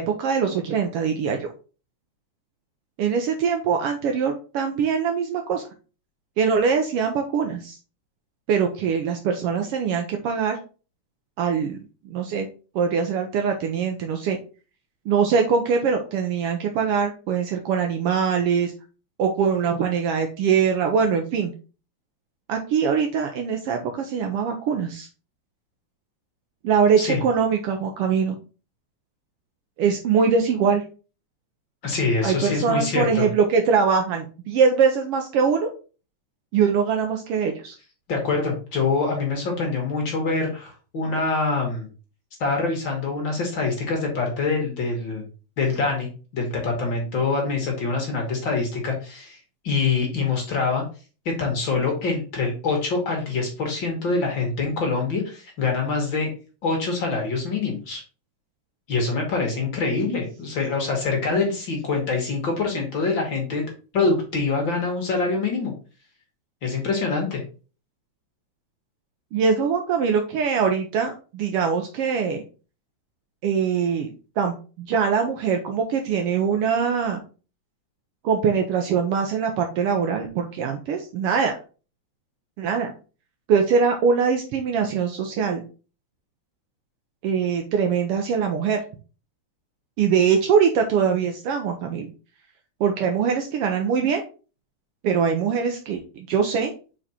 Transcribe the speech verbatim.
época de los ochenta, diría yo. En ese tiempo anterior también la misma cosa, que no le decían vacunas, pero que las personas tenían que pagar al, no sé, podría ser al terrateniente, no sé, no sé con qué, pero tenían que pagar, puede ser con animales o con una panegada de tierra, bueno, en fin. Aquí ahorita en esta época se llama vacunas. La brecha sí. económica, Juan Camilo, es muy desigual. Sí, eso Hay sí personas, es muy por ejemplo, que trabajan diez veces más que uno y uno gana más que ellos. De acuerdo, yo a mí me sorprendió mucho ver una, estaba revisando unas estadísticas de parte del, del, del DANE, del Departamento Administrativo Nacional de Estadística, y, y mostraba que tan solo entre el ocho al diez por ciento de la gente en Colombia gana más de ocho salarios mínimos. Y eso me parece increíble. O sea, o sea, cerca del cincuenta y cinco por ciento de la gente productiva gana un salario mínimo. Es impresionante. Y eso, Juan Camilo, que ahorita, digamos que eh, ya la mujer como que tiene una compenetración más en la parte laboral, porque antes nada, nada. Entonces era una discriminación social eh, tremenda hacia la mujer. Y de hecho ahorita todavía está, Juan Camilo, porque hay mujeres que ganan muy bien, pero hay mujeres que yo sé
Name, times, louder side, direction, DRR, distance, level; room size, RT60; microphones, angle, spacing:
voice 1, 0.0-1.5 3.0-5.7 6.4-7.8 8.5-10.6 11.4-12.5 12.7-14.4 15.1-18.7 19.2-21.5 22.5-25.1 26.6-28.3 29.8-30.8 32.2-35.7 36.5-37.8 61.3-61.4 69.3-72.4 73.4-74.1 74.4-77.2 78.2-81.5 82.6-82.9 83.5-85.6 87.2-88.8 90.0-92.1 92.8-94.2 95.0-96.7, right 6 dB, 85° right, 4 dB, 1.3 m, -22 dB
voice 2, 31.8-33.3 38.1-41.9 42.4-45.2 45.6-49.4 49.6-50.8 51.2-56.3 56.6-58.0 58.9-63.7 63.9-65.7 66.6-67.4, left 4 dB, 50° left, 1 dB, 1.8 m, -25 dB
5.1 x 4.8 x 4.2 m, 0.36 s
omnidirectional pair, 3.5 m